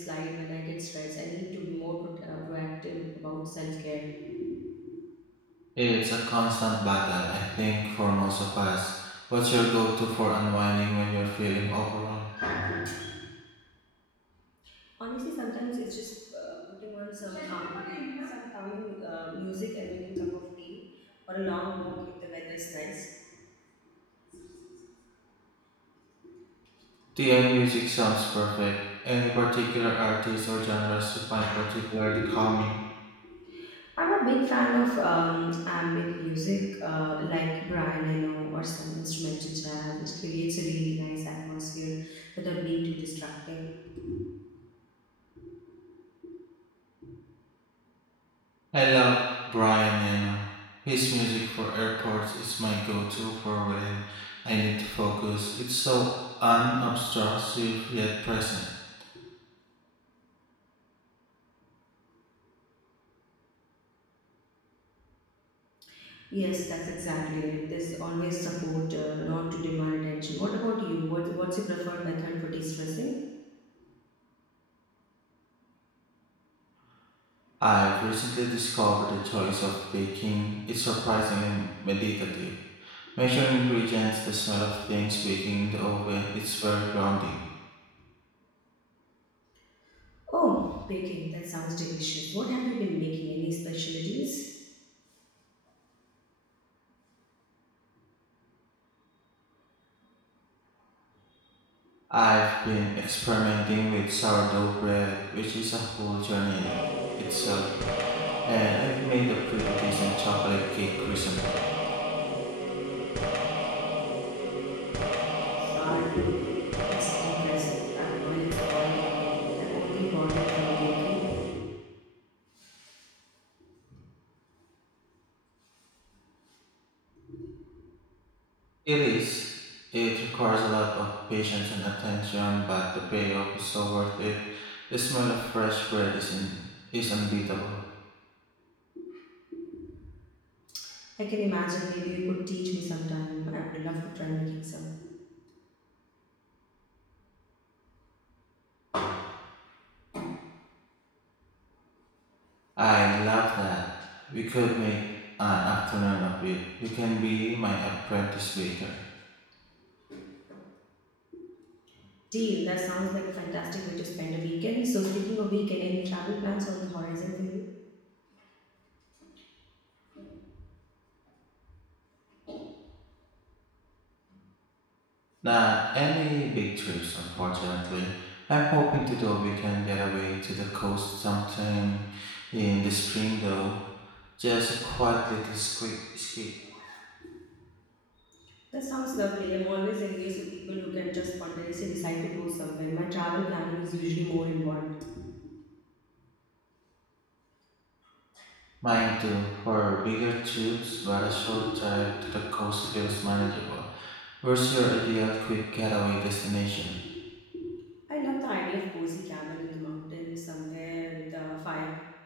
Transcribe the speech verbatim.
slide when I get stressed. I need to be more pro- uh, proactive about self care. It's a constant battle, I think, for most of us. What's your go to for unwinding when you're feeling overwhelmed? Honestly, sometimes it's just uh, putting on some calm, some calming uh, music and making a cup of tea, or a long walk if the weather is nice. T M music sounds perfect. Any particular artists or genres you find particularly calming? I'm a big fan of um, ambient music, uh, like Brian Eno or some instrumental jazz. It creates a really nice atmosphere without being too distracting. I love Brian Eno. His music for airports is my go-to for when I need to focus. It's so unobtrusive yet present. Yes, that's exactly it. There's always support, uh, not to demand attention. What about you? What, what's your preferred method for de-stressing? I've recently discovered the choice of baking. It's surprisingly meditative. Measuring ingredients, the smell of things baking in the oven, it's very grounding. Oh, baking. That sounds delicious. What have you been making? Any specialties? I've been experimenting with sourdough bread, which is a whole journey in itself, and I've made a pretty decent chocolate cake recently. Sourdough. It's impressive. I'm really spoiled at cooking. I only bought it from bakery. It is. It requires a lot of patience and attention, but the payoff is so worth it. The smell of fresh bread is, in, is unbeatable. I can imagine maybe you could teach me sometime. I would love to try making some. I love that. We could make an afternoon of it. You can be my apprentice baker. Deal. That sounds like a fantastic way to spend a weekend. So, speaking of weekend, any travel plans on the horizon for you? Not any big trips, unfortunately. I'm hoping to do a weekend getaway to the coast sometime in the spring, though. Just a quiet little squeak escape. That sounds lovely. I'm always envious of people who can just spontaneously decide to go somewhere. My travel planning is usually more involved. Mine too, for bigger trips, but a short drive to the coast feels manageable. Where's your ideal quick getaway destination? I love the idea of cozy cabin in the mountains somewhere with a fire.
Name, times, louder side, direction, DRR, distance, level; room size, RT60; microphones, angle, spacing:
voice 1, 0.0-5.0 6.9-7.0 12.3-13.3 14.7-14.8 15.0-20.8 21.3-23.1 26.2-26.3 27.1-27.2 30.6-30.7 31.4-31.7 32.1-32.6 33.2-44.2 45.4-45.5 46.2-46.3 47.0-47.1 65.9-73.1 83.1-83.2 85.2-85.4 90.3-94.5 115.6-121.7 122.6-122.7 127.3-127.8 139.0-139.1 139.7-139.8 140.8-145.1 148.9-149.2 150.1-150.3 158.7-158.8 160.1-160.6 161.3-161.4 162.3-167.6 169.2-169.3 170.2-170.4 172.5-172.7 186.7-187.3 188.7-195.4 198.4-198.5 200.8-202.5 202.8-203.1 206.9-207.2 207.5-207.7 208.0-212.0, equal, 25° left, -6 dB, 2.0 m, -33 dB
voice 2, 5.8-12.3 27.2-28.7 29.0-32.8 48.7-50.5 50.9-56.1 56.4-58.7 77.6-82.5 82.8-87.4 102.1-106.7 107.3-111.6 128.9-129.5 129.9-132.8 133.1-136.7 136.9-137.8 152.8-153.8 154.2-155.0 155.4-159.0 175.4-184.1 184.4-186.5 198.8-207.0, right 1 dB, 25° right, -6 dB, 1.9 m, -28 dB
sound 1, 106.6-121.5, equal, 45° right, 1.4 m, -31 dB
10.5 x 3.7 x 6.7 m, 1.2 s
head